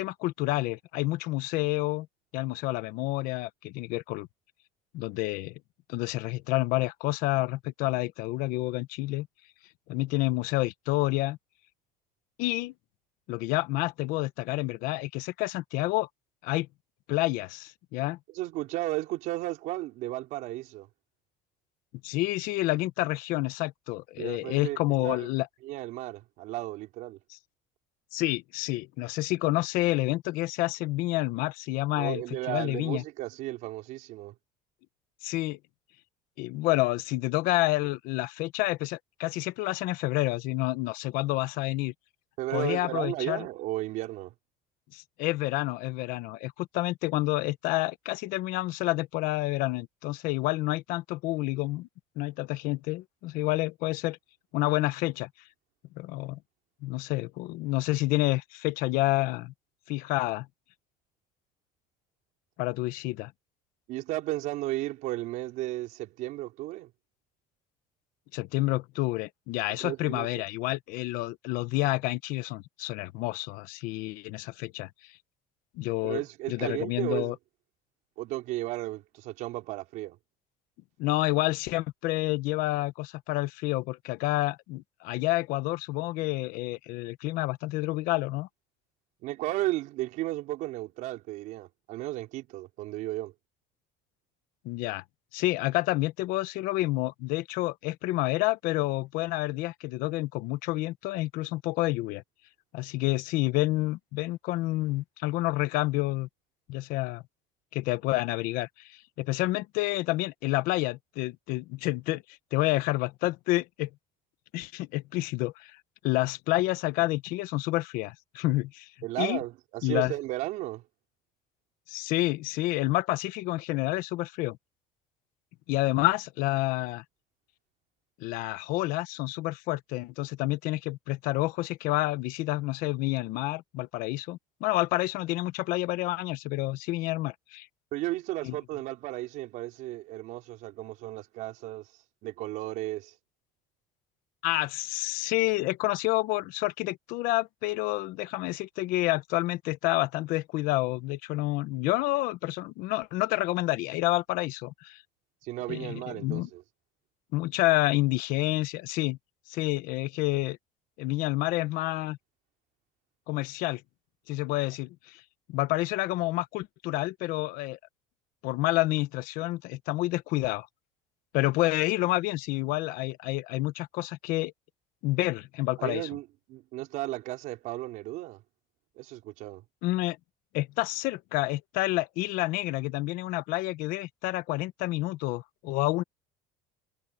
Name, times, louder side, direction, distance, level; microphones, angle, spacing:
voice 1, 0.0-2.1 2.3-4.3 4.9-5.6 5.9-9.3 9.9-11.4 12.4-12.7 13.3-16.1 16.4-16.7 17.1-18.2 22.0-25.5 27.3-27.4 28.1-32.2 32.5-33.0 35.2-35.6 36.4-41.9 42.5-43.4 44.9-51.9 52.2-54.2 54.5-55.3 56.0-56.4 56.8-59.5 59.9-60.5 62.6-63.3 68.3-74.9 75.7-77.3 81.0-88.5 94.6-95.0 95.3-102.2 102.7-106.3 106.7-107.2 107.7-112.2 112.5-113.9 114.5-115.7 116.0-118.9 119.2-119.4 119.8-120.1 121.9-124.6 125.7-127.0 128.2-137.7 138.4-138.6 144.4-155.0 155.7-156.5 157.3-159.2 159.5-160.6 161.0-162.2 163.3-163.8 164.3-165.2 165.5-167.8 168.4-170.7 171.3-174.5 175.0-176.1 179.8-180.2 180.5-186.0, left 19 dB, 65° left, 1.1 m, -29 dB
voice 2, 18.3-20.9 24.2-25.3 25.6-27.2 32.0-34.3 42.4-44.3 63.9-66.9 69.7-70.4 76.0-77.3 78.2-80.2 89.2-93.3 119.0-120.8 137.9-141.9 142.2-143.1 155.4-156.6 175.8-176.2 176.5-178.4 179.0-179.6, right 17 dB, 60° right, 4.3 m, -34 dB
cardioid pair, 165°, 15 cm